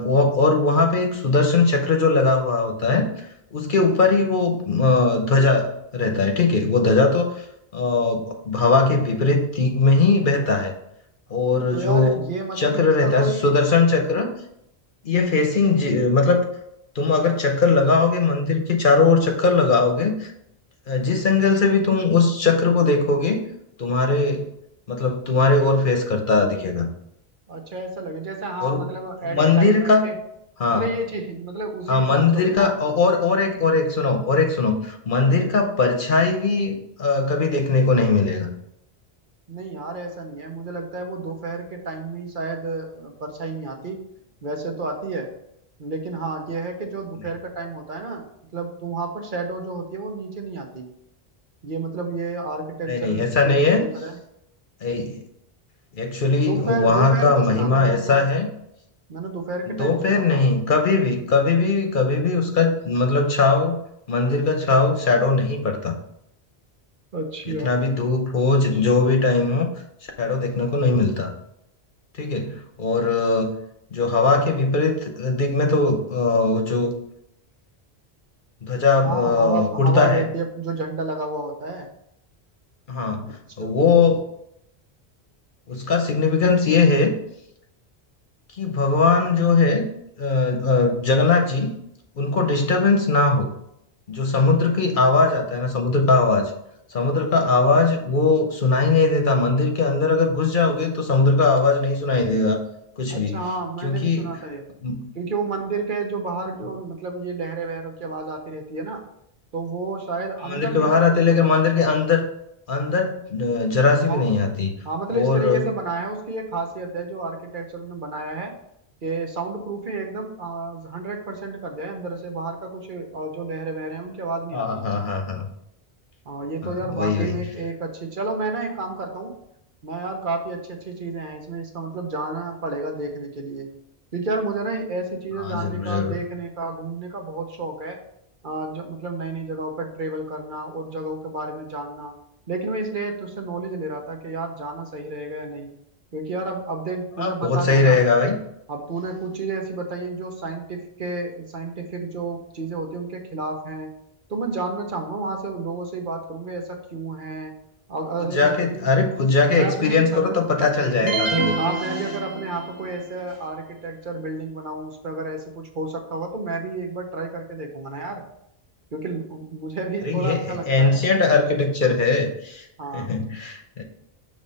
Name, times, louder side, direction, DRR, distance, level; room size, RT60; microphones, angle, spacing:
voice 1, 0.0-7.3 7.7-10.7 11.3-12.2 12.6-14.3 15.0-16.5 16.9-20.3 20.9-23.4 23.8-24.5 24.9-26.9 28.6-28.9 29.2-30.0 30.6-30.9 31.9-38.5 52.9-53.9 54.8-55.2 55.9-58.5 59.7-63.8 64.1-65.9 67.5-69.7 70.2-71.3 72.2-73.5 73.9-76.9 78.6-80.2 82.9-84.2 85.7-87.2 88.6-89.9 90.2-91.7 92.2-93.5 94.1-96.5 96.9-102.6 103.0-103.4 103.8-104.3 104.8-105.1 110.5-112.3 112.7-114.7 115.1-115.7 124.5-125.5 126.6-127.4 135.5-136.1 147.2-148.4 158.3-161.5 170.0-172.6 172.9-173.8, left 4 dB, 55° left, 4 dB, 0.9 m, -20 dB
voice 2, 11.7-13.5 15.4-15.5 27.5-30.1 30.7-32.8 39.5-44.0 44.4-45.3 45.8-48.2 48.5-50.9 51.6-54.2 56.3-58.2 59.1-60.4 67.1-67.8 79.0-81.9 83.2-83.8 88.9-89.0 103.1-104.7 105.1-109.0 109.5-111.5 114.1-114.3 114.8-118.5 119.0-124.8 126.3-129.4 129.8-133.7 134.1-138.0 138.4-142.2 142.5-145.7 146.1-148.0 148.7-153.9 154.3-157.5 157.9-159.1 159.5-160.4 161.0-168.3 168.9-171.0 172.8-173.1, right 3 dB, 55° right, 3 dB, 1.0 m, -30 dB
sound 1, 161.1-162.9, right 3 dB, 30° right, 0.9 m, -26 dB
6.5 x 3.3 x 5.4 m, 0.77 s
omnidirectional pair, 1.1 m